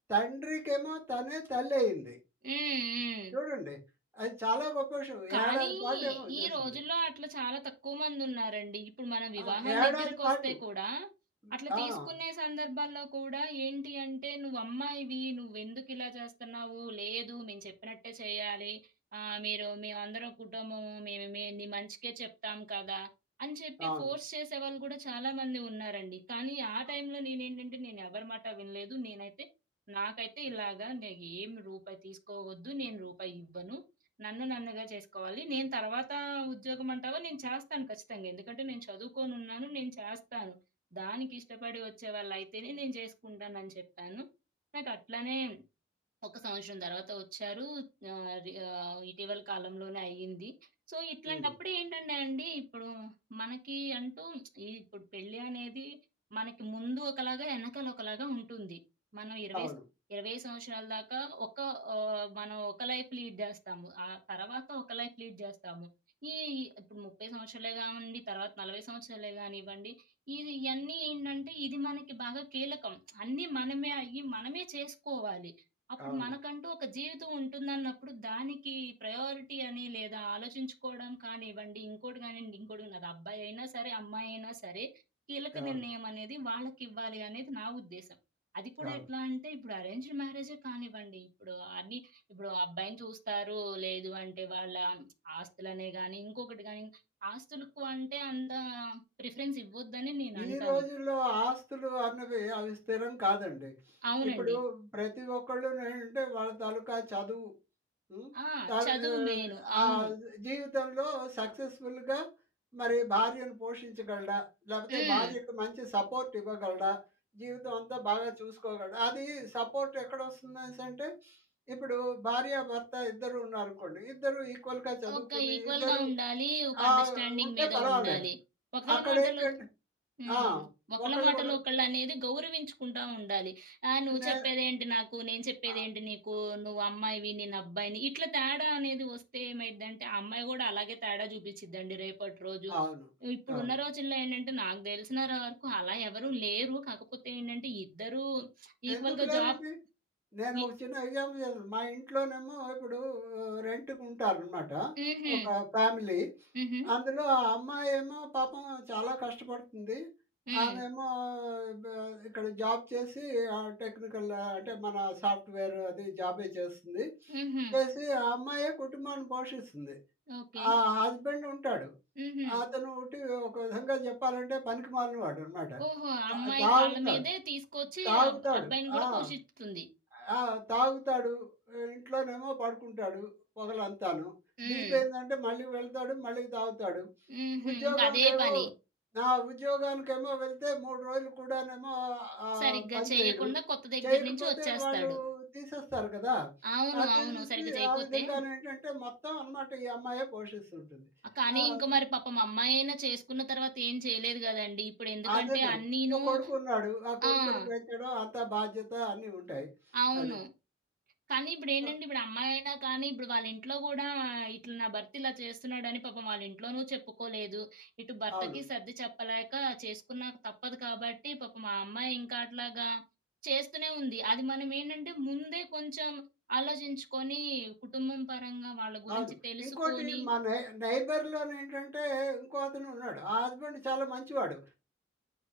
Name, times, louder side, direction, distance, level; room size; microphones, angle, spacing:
voice 1, 0.1-2.2 3.3-3.8 4.1-6.7 9.4-10.5 11.4-12.1 23.8-24.1 51.3-51.5 59.5-59.8 76.0-76.3 85.5-85.8 88.8-89.0 100.3-103.7 104.2-107.5 108.1-108.3 108.7-112.3 112.7-117.0 117.3-121.4 121.7-126.1 126.7-128.2 128.9-129.5 130.2-130.7 131.0-131.4 134.1-134.5 135.7-135.8 142.7-143.0 143.5-143.7 148.9-149.8 150.3-154.9 155.3-156.3 156.8-160.1 160.5-167.4 167.7-170.0 170.6-171.9 172.4-175.8 176.3-177.2 178.0-179.3 180.1-184.3 184.6-187.1 187.6-188.7 189.1-193.5 194.0-196.5 196.9-201.0 201.5-201.8 205.2-205.7 206.1-209.7 210.1-210.3 211.8-211.9 218.3-218.6 229.1-229.3 229.6-234.6, equal, 15° right, 2.7 m, -34 dB
voice 2, 2.4-3.4 5.3-11.1 11.5-18.8 19.1-23.1 23.4-29.3 29.9-33.8 34.2-40.6 40.9-44.3 44.7-45.6 46.2-50.5 50.9-56.0 56.3-58.8 59.1-59.7 60.1-65.9 66.2-69.9 70.3-75.5 75.9-84.9 85.3-88.0 88.5-92.0 92.3-96.9 97.2-100.8 104.0-104.6 108.3-110.1 114.9-115.3 125.1-128.4 128.7-129.5 130.2-142.7 143.2-147.0 147.2-149.5 150.5-150.6 155.0-155.5 156.5-156.9 160.5-160.8 167.3-167.7 170.3-170.7 172.2-172.6 175.8-179.9 184.6-185.0 187.3-188.7 192.6-195.2 196.6-198.4 201.3-206.4 207.2-207.7 209.9-210.5 211.3-223.0 223.4-226.2 226.5-230.3, right 3 dB, 50° right, 1.2 m, -36 dB
8.4 x 4.6 x 3.7 m
head